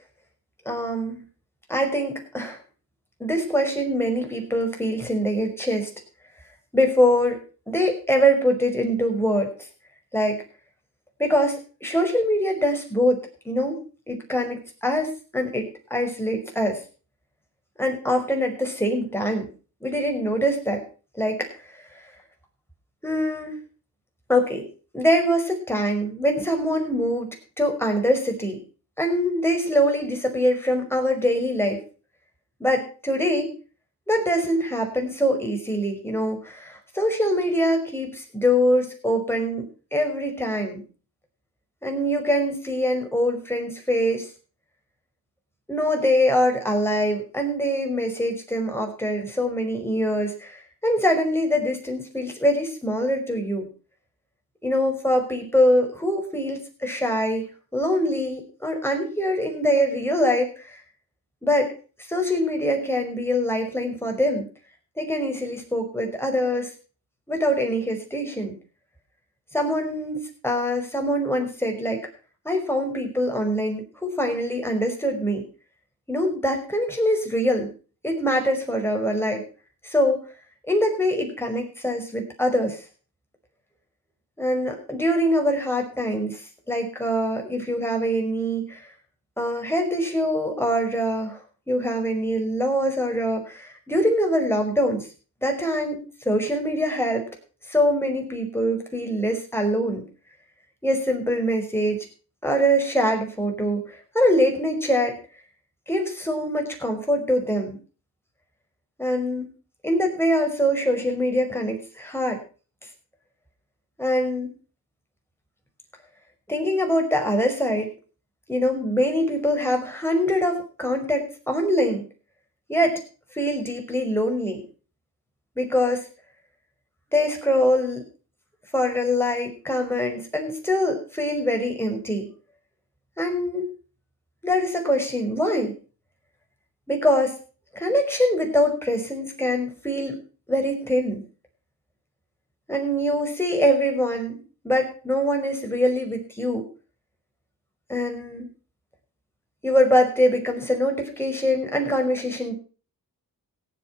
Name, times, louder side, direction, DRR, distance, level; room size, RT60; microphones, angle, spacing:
voice 1, 0.7-1.2 1.7-2.6 3.2-5.9 6.7-7.4 7.7-9.5 10.1-10.4 11.2-13.8 14.1-15.1 15.3-16.8 17.8-19.5 19.8-20.8 21.1-21.5 21.9-22.0 23.0-23.5 24.3-24.7 24.9-27.3 27.6-28.6 29.0-31.8 32.6-33.5 34.1-39.6 39.9-40.8 41.8-44.3 45.7-53.7 54.6-57.5 57.7-60.8 61.4-61.7 62.1-64.5 65.0-66.7 67.3-68.6 69.5-72.1 72.5-75.4 76.1-77.7 78.0-79.4 79.8-80.2 80.7-82.8 84.4-86.4 86.7-88.9 89.4-91.4 91.7-95.1 95.4-97.3 97.7-100.0 100.8-102.1 102.4-105.2 105.9-107.8 109.0-109.5 109.8-112.4 114.0-114.5 116.5-117.9 118.5-122.0 122.7-123.0 123.3-124.6 125.6-126.1 127.1-128.1 128.7-132.3 133.2-133.7 134.4-135.7 136.9-137.3 137.7-140.2 140.5-141.2 142.7-144.4 144.6-146.7 147.9-148.5 149.6-152.5, equal, 5° left, 3 dB, 5.5 m, -23 dB
17.0 x 8.1 x 5.9 m, 0.38 s
cardioid pair, 70°, 37 cm